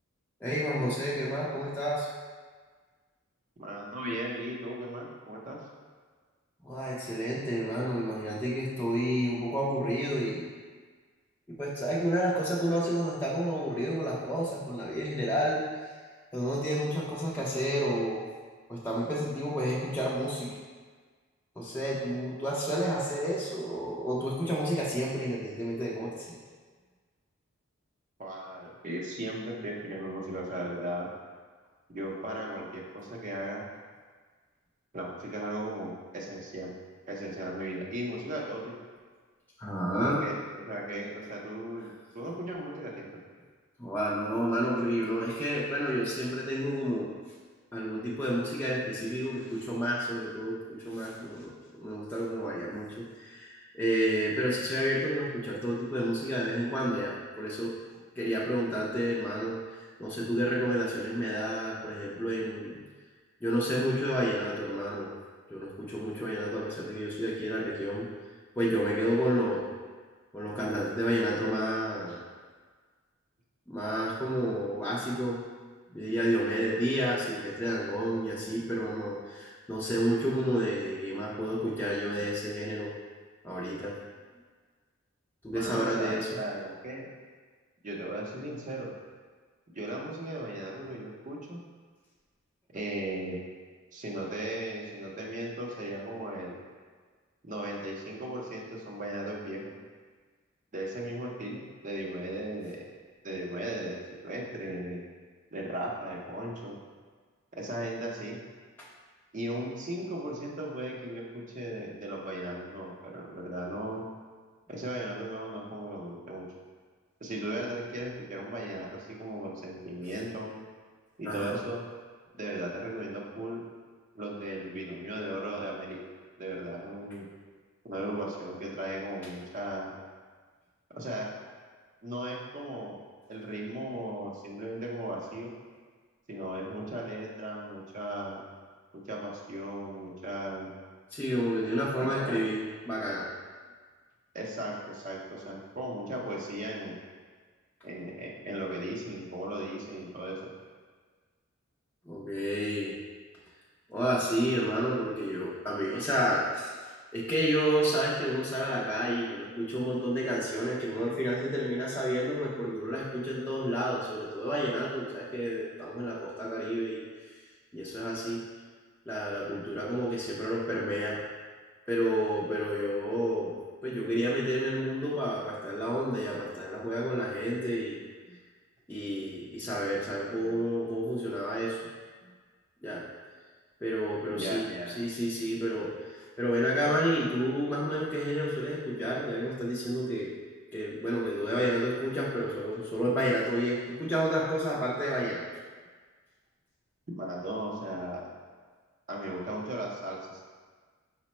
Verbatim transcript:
Hey Juan José, ¿qué más? ¿Cómo estás? Ando bien aquí, ¿y tú qué más? ¿Cómo estás? Ah, excelente, hermano. Imagínate que estoy un poco aburrido y, y pues sabes que una de las cosas que uno hace cuando está como aburrido con las cosas, con la vida en general, cuando uno tiene muchas cosas que hacer o, o está muy pensativo, pues es escuchar música. No sé, ¿tú, tú sueles hacer eso o, o tú escuchas música siempre independientemente de cómo te sientes? Ah, que siempre estoy escuchando música, o sea, de verdad, yo para cualquier cosa que haga, la música es algo como esencial, esencial en mi vida. Y música de todo tipo. ¿Tú Ah, qué? O sea, que, o sea, tú, tú no escuchas música siempre. ah, no, mano, pero yo no, es que, bueno, yo siempre tengo como algún tipo de música en específico que escucho más, sobre todo que escucho más, no, me gusta como variar mucho. Eh, pero sí soy abierto como a escuchar todo tipo de música de vez en cuando ya. Por eso quería preguntarte, hermano, no sé tú qué recomendaciones me das, por ejemplo, en... Yo no sé mucho de vallenato, hermano. Yo no escucho mucho vallenato a pesar de que yo soy de aquí de la región. Pues yo me quedo con los, con los cantantes de vallenato más, más como básicos. Yo diría Diomedes Díaz, Silvestre Dangond y así, pero no, no sé mucho como de qué más puedo escuchar yo de ese género ahorita. ¿Tú qué Mano, o sabrás de sea, eso? la verdad es que yo te voy a ser sincero. Yo la música de vallenato que yo escucho, eh, si no te, si no te miento, sería como el noventa y cinco por ciento son vallenatos viejos, de ese mismo estilo, de Diomedes, de, de Diomedes, de Silvestre, de, de Rafa, de Concho, esa gente así. Y un cinco por ciento puede que yo escuche de, de los vallenatos nuevos, pero en verdad no, ese vallenato nuevo no es como que me guste mucho. Si tú de verdad quieres escuchar un vallenato así como con sentimiento y todo Ajá. eso, de verdad te recomiendo full los del Binomio de Oro de América. De verdad es un- una agrupación que trae como mucha, o sea, no es como el ritmo simplemente como vacío, sino es mucha letra, mucha, mucha pasión, mucha, Sí, como que tiene una forma de mucha, escribir bacana. exacto, exacto, o sea, es como mucha poesía en, en, en en lo que dicen y cómo lo dicen y todo eso. Ok. O así, hermano, porque yo, a mí, o sea, es que yo, sabes que uno sale a la calle y uno escucha un montón de canciones que uno al final se termina sabiendo, pues porque uno las escucha en todos lados, sobre todo vallenato, sabes que estamos en la costa Caribe y, y eso es así. La, la cultura como que siempre nos permea. Pero, pero yo, pues yo quería meterme en el mundo para estar en la onda, ya, para estar en la juega con la gente y, y, y saber, saber cómo, cómo funcionaba eso, ya. Pero, pero Ya, sí, ya. sí, sí, sí, pero, pero ven acá, Manny, ¿y tú más o menos qué género sueles escuchar? Ya que me estás diciendo que, que, bueno, que tú de vallenato escuchas, pero solo, solo es vallenato viejo. ¿Tú escuchas otras cosas aparte de vallenato? Mano, o sea, a mí me gusta mucho la salsa.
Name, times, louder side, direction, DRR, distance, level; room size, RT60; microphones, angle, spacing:
voice 1, 0.4-2.1 6.6-10.5 11.5-15.9 16.3-18.2 18.7-20.5 21.6-26.3 39.6-40.2 43.8-47.1 47.7-50.6 50.8-51.5 51.8-57.7 58.2-62.8 63.4-65.1 65.5-68.1 68.6-69.7 70.3-72.2 73.7-75.4 75.9-82.9 83.4-83.9 85.4-86.3 121.2-121.6 141.1-142.6 142.9-143.3 152.1-153.0 153.9-167.4 167.7-168.4 169.1-171.2 171.9-173.5 173.8-178.0 178.9-181.8 182.8-183.0 183.8-190.3 190.7-195.5, equal, 10° left, -7 dB, 0.5 m, -30 dB
voice 2, 3.6-5.6 28.2-31.1 31.9-33.6 34.9-36.7 37.1-38.7 40.0-43.2 85.5-87.1 87.8-88.9 89.7-91.6 92.7-93.4 93.9-96.6 97.4-99.7 100.7-102.8 103.2-105.0 105.5-106.8 107.6-108.4 109.3-114.0 114.7-116.5 117.2-120.5 121.2-121.8 122.4-123.6 124.1-126.0 126.4-127.3 127.8-129.9 130.9-131.3 132.0-133.0 133.3-135.5 136.3-138.4 139.1-140.7 142.0-142.4 144.3-146.9 147.8-150.4 184.3-185.0 197.1-198.3 199.1-200.4, right 1 dB, 40° right, -1 dB, 0.6 m, -37 dB
5.1 x 2.0 x 4.1 m, 1.5 s
head